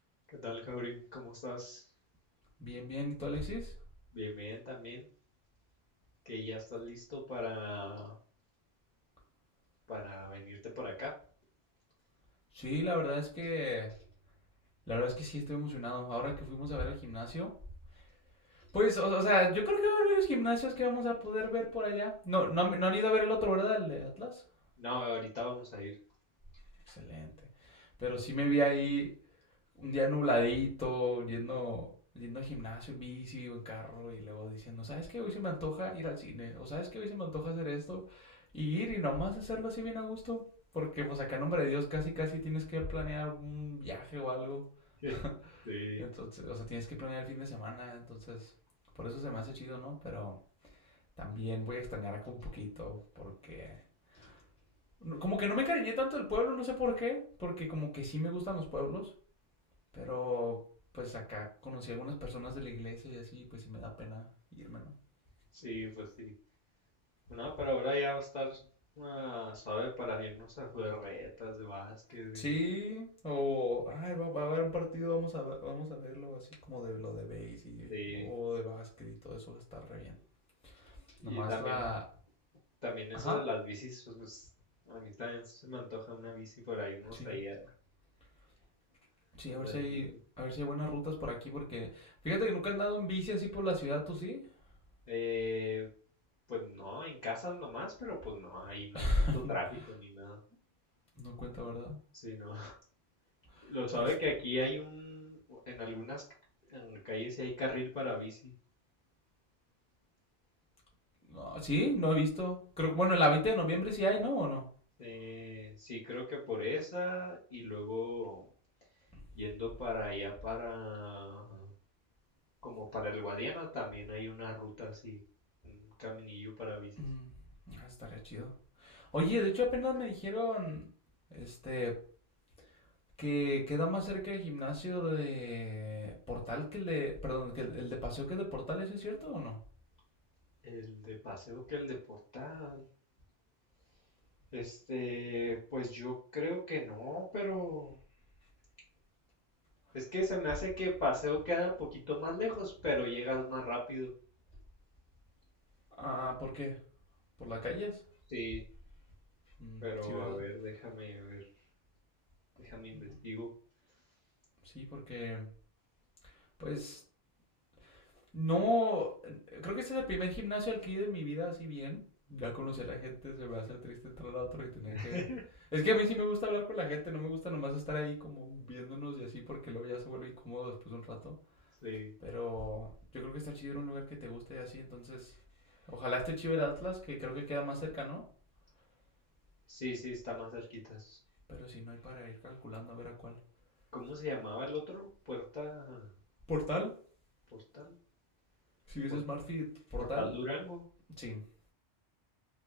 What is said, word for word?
¿Qué tal, Jauri? ¿Cómo estás? Bien, bien. ¿Y tú, Alexis? Bien, bien, también. Que ya estás listo para, para venirte por acá. Sí, la verdad es que... La verdad es que sí estoy emocionado. Ahora que fuimos a ver el gimnasio. Pues, o, o sea, yo creo que va a haber varios gimnasios que vamos a poder ver por allá. No, no, han- no han ido a ver el otro, ¿verdad? El de Atlas. No, ahorita vamos a ir. Excelente. Pero sí me vi ahí un día nubladito, yendo, yendo al gimnasio en bici o en carro y luego diciendo, ¿sabes qué? Hoy se me antoja ir al cine. O ¿sabes qué? Hoy se me antoja hacer esto. Y ir y nomás hacerlo así bien a gusto. Porque pues acá en nombre de Dios casi casi tienes que planear un viaje o algo. Sí. Entonces, o sea, tienes que planear el fin de semana. Entonces, por eso se me hace chido, ¿no? Pero también voy a extrañar acá un poquito. Porque no- como que no me cariñé tanto del pueblo, no sé por qué. Porque como que sí me gustan los pueblos. Pero pues acá conocí a algunas personas de la iglesia y así, pues sí me da pena irme, ¿no? Sí, pues sí. No, pero ahora ya va a estar ah, suave para irnos a jugar retas de básquet. y- Sí, o ay, va, va a haber un partido, vamos a, ver- vamos a verlo así como de lo de base y, Sí. o de básquet y todo eso va a estar re bien. Y Nomás también, la... también eso de Ajá, las bicis, pues, pues, a mí también se me antoja una bici para irnos sí. ahí a, Sí, a ver si hay, ahí. a ver si hay buenas rutas por aquí porque... Fíjate que nunca he andado en bici así por la ciudad, ¿tú sí? Eh, pues no, en casa nomás, pero pues no, ahí no hay tanto tráfico ni nada. No cuenta, ¿verdad? Sí, no. Lo sabe que Este... aquí hay un, en algunas en calles sí hay carril para bici. No, sí, no he visto. Creo, bueno, la veinte de noviembre sí hay, ¿no? ¿O no? Eh, sí, creo que por esa y luego yendo para allá para, como para el Guadiana también hay una ruta así, un caminillo para bicis. Mm, ah, estaría chido. Oye, de hecho apenas me dijeron, este, que queda más cerca el gimnasio de Portal que el de, perdón, que el, el de Paseo que el de Portal, ¿eso es cierto o no? El de paseo que el de Portal. Este, pues yo creo que no, pero es que se me hace que paseo queda un poquito más lejos, pero llegas más rápido. Ah, ¿por qué? ¿Por las calles? Sí, Mm, sí, pero a ¿verdad? ver, déjame ver, déjame investigo. Sí, porque, pues, no, creo que este es el primer gimnasio al que he ido en mi vida así bien. Ya conocí a la gente, se me hace triste entrar a otro y tener que... Es que a mí sí me gusta hablar con la gente, no me gusta nomás estar ahí como viéndonos y así porque luego ya se vuelve incómodo después de un rato. Sí, Pero yo creo que está chido ir a un lugar que te guste y así, entonces ojalá esté chido el Atlas, que creo que queda más cerca, ¿no? sí, sí, está más cerquitas. Pero si no hay para ir calculando a ver a cuál. ¿Cómo se llamaba el otro? Puerta ¿Portal? Postal. Si ves Por- Smartfit, Portal Portal. Durango. Sí.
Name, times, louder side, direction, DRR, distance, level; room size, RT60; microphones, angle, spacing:
voice 1, 0.3-1.8 4.1-5.1 6.3-8.1 9.9-11.1 24.8-26.0 45.0-45.2 45.7-46.0 65.5-66.3 67.3-68.6 69.0-72.4 77.9-78.3 81.2-81.9 82.8-84.5 84.9-87.7 89.5-90.0 95.1-95.9 96.5-100.4 102.1-102.7 103.6-106.2 106.7-108.5 115.0-118.4 119.3-121.7 122.6-125.2 125.6-126.9 140.6-142.0 142.3-142.8 144.5-148.0 149.9-154.1 158.3-158.6 159.8-161.4 162.6-163.5 174.8-175.4 181.8-182.1 189.7-191.2 193.9-196.1 197.7-198.0 199.1-199.2 200.0-200.8, left 2 dB, 45° left, -4 dB, 0.8 m, -39 dB
voice 2, 2.6-3.7 12.5-13.9 14.9-17.5 18.5-24.4 26.9-27.3 27.6-29.1 29.8-31.9 32.1-40.4 40.7-44.7 45.1-45.3 45.6-45.7 46.0-48.5 48.9-50.4 51.2-53.8 54.1-54.4 55.0-59.1 59.9-60.6 60.9-64.3 64.5-64.9 72.3-80.1 80.6-80.9 81.2-82.0 83.1-83.4 87.2-87.4 89.4-90.1 90.4-94.4 98.9-99.6 101.2-102.0 103.5-104.0 111.3-114.6 127.0-127.3 127.7-128.5 128.8-130.9 131.3-131.9 133.2-139.6 156.0-156.8 157.4-158.0 159.6-160.4 162.9-163.2 164.7-165.5 166.6-167.0 167.8-168.0 168.3-172.0 172.3-175.2 175.7-181.3 182.2-182.9 183.1-185.3 185.9-188.2 191.5-193.4 196.5-196.9 198.9-200.3 201.2-201.4, left 1 dB, 5° left, -3 dB, 0.9 m, -35 dB
4.9 x 2.0 x 2.4 m, 0.44 s
omnidirectional pair, 1.1 m